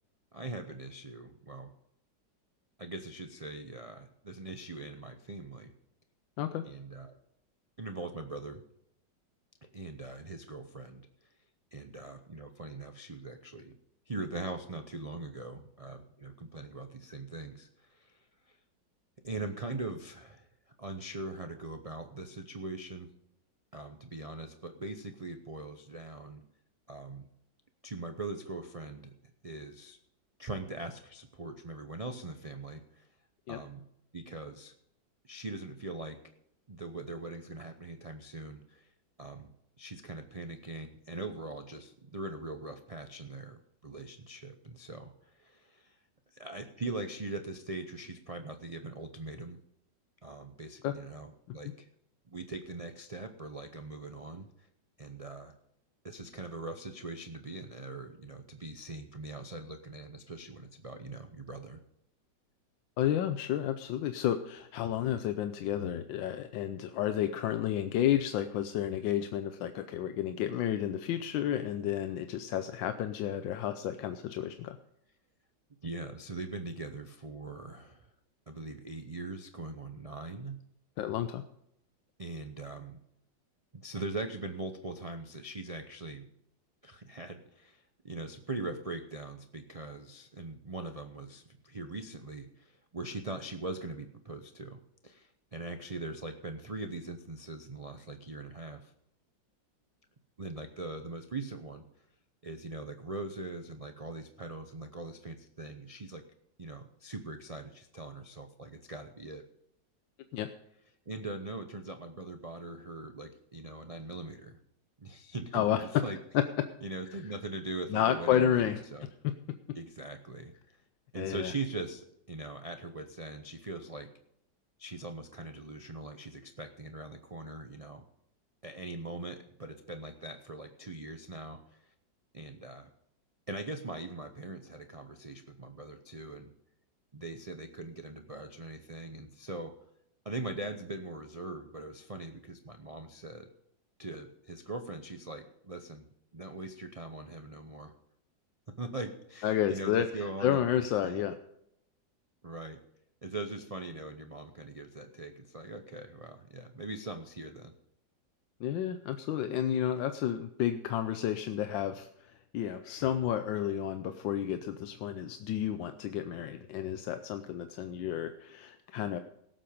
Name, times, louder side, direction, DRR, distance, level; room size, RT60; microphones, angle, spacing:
voice 1, 0.3-1.7 2.8-5.7 6.6-7.2 7.8-8.6 9.6-11.1 11.7-13.8 14.1-18.6 19.2-23.1 23.7-26.4 26.9-27.3 27.8-29.1 29.4-30.0 30.4-33.1 33.5-33.8 34.1-34.7 35.2-36.2 36.7-38.9 39.2-46.0 46.3-49.6 50.2-51.9 52.3-54.7 55.0-55.5 56.0-61.8 75.8-78.1 78.5-80.6 82.2-83.0 83.7-86.3 86.8-98.9 100.4-101.8 102.4-106.2 106.6-109.4 111.1-114.6 115.0-116.2 116.8-119.1 119.7-120.5 121.1-124.1 124.8-128.1 128.6-131.9 132.3-132.9 133.5-136.5 137.1-139.7 140.2-143.5 144.0-146.1 146.3-147.9 148.8-150.7 151.0-151.2 152.4-152.8 153.2-157.7, right 2 dB, 50° right, 6 dB, 0.4 m, -41 dB
voice 2, 63.0-74.8 81.0-81.4 110.3-110.5 115.5-115.8 116.3-116.4 117.9-118.8 119.2-119.3 121.2-121.5 149.4-150.1 150.4-151.3 158.6-162.1 162.5-169.2, left 10 dB, 85° left, 9 dB, 1.4 m, -31 dB
18.0 x 7.7 x 5.1 m, 0.76 s
omnidirectional pair, 2.0 m